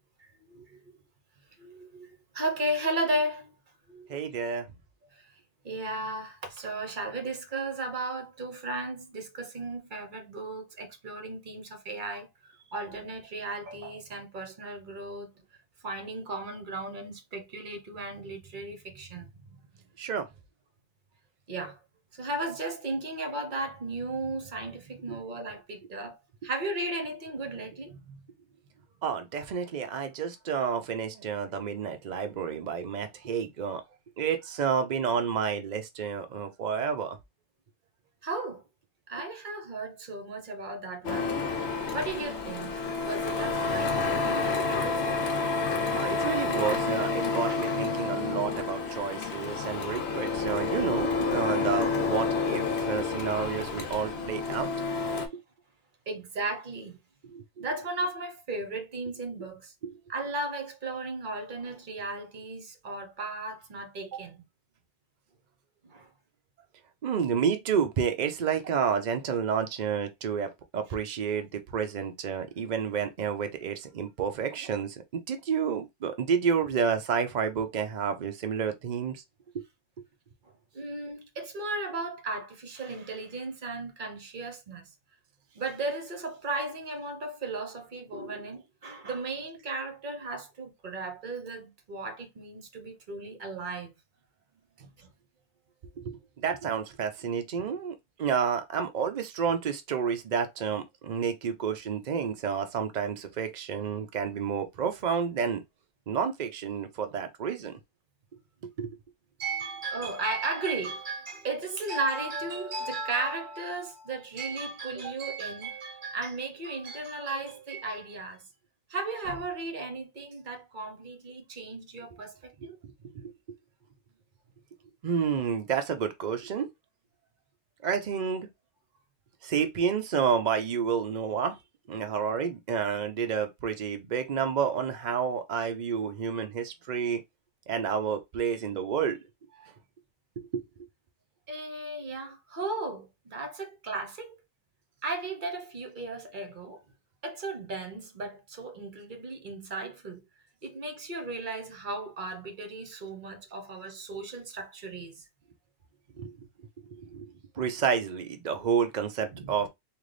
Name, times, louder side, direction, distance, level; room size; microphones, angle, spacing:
voice 1, 0.2-0.8 1.6-3.5 3.9-4.2 5.1-5.3 5.6-15.3 15.8-19.6 21.5-21.8 22.1-26.2 26.4-28.2 38.2-38.6 39.1-41.3 41.9-45.2 47.4-47.6 56.1-57.0 57.6-59.7 60.1-64.4 65.8-66.1 80.7-84.9 85.5-93.9 94.8-95.1 109.4-118.4 118.9-122.8 141.5-144.4 145.0-146.8 147.2-150.2 150.6-155.3 157.6-157.7 159.3-159.5, right 2 dB, 40° right, 0.8 m, -35 dB
voice 2, 4.1-4.7 20.0-20.3 25.1-25.2 29.0-33.8 34.2-37.2 45.9-54.7 57.3-57.7 59.8-60.0 67.0-79.2 79.5-79.6 96.0-105.6 106.1-107.8 108.8-108.9 123.1-123.3 125.0-126.7 127.8-128.5 129.4-131.6 131.9-137.2 137.7-139.2 139.5-139.7 140.5-140.6 156.2-156.3 157.0-157.3 157.6-159.7, right 7 dB, 90° right, 0.4 m, -30 dB
Printer, 41.0-55.3, left 4 dB, 55° left, 0.9 m, -29 dB
3.8 x 2.6 x 3.2 m
omnidirectional pair, 1.5 m